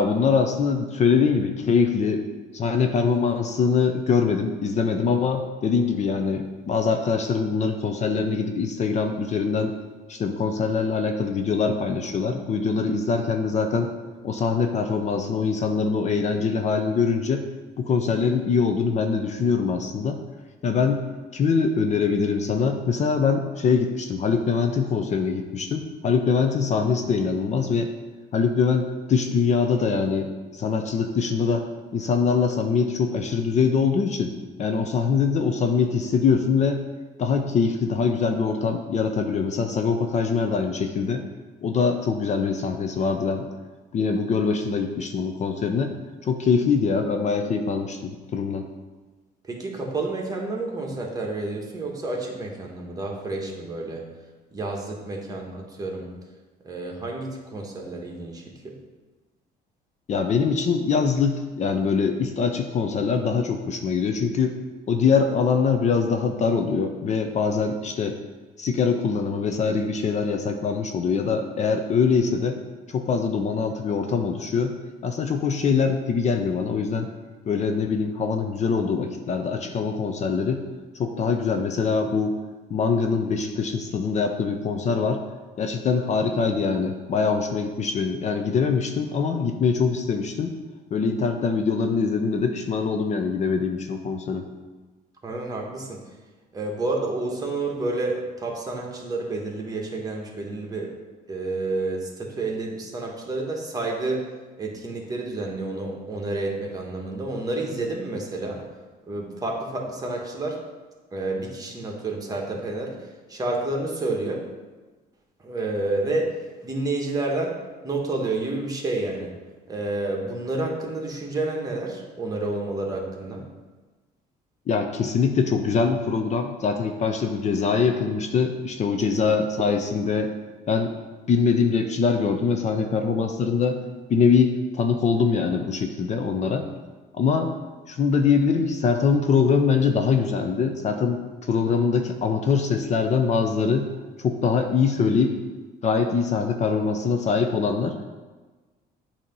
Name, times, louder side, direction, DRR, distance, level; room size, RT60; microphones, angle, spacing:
voice 1, 0.0-2.2 2.5-9.7 10.1-13.9 14.2-17.4 17.8-20.2 20.6-21.0 21.3-27.9 28.3-31.7 31.9-34.3 34.6-36.8 37.2-41.2 41.6-43.5 43.9-45.9 46.2-48.7 60.1-64.6 64.9-68.2 68.6-72.6 72.9-74.7 75.0-77.1 77.5-80.6 80.9-82.3 82.7-85.2 85.6-90.6 90.9-94.5 124.7-130.3 130.7-130.9 131.3-133.8 134.1-136.7 137.2-137.5 137.9-141.2 141.5-143.9 144.2-145.3 145.8-148.0, left 5 dB, 45° left, 5 dB, 0.6 m, -23 dB
voice 2, 49.4-54.0 54.5-56.1 56.6-58.7 95.2-96.0 96.5-100.9 101.3-104.2 104.6-108.6 109.1-110.6 111.1-112.9 113.3-114.4 115.4-116.3 116.6-117.5 117.8-119.3 119.7-123.4, right 2 dB, 20° right, -1 dB, 1.3 m, -29 dB
8.3 x 2.9 x 5.3 m, 1.3 s
cardioid pair, 110°, 17 cm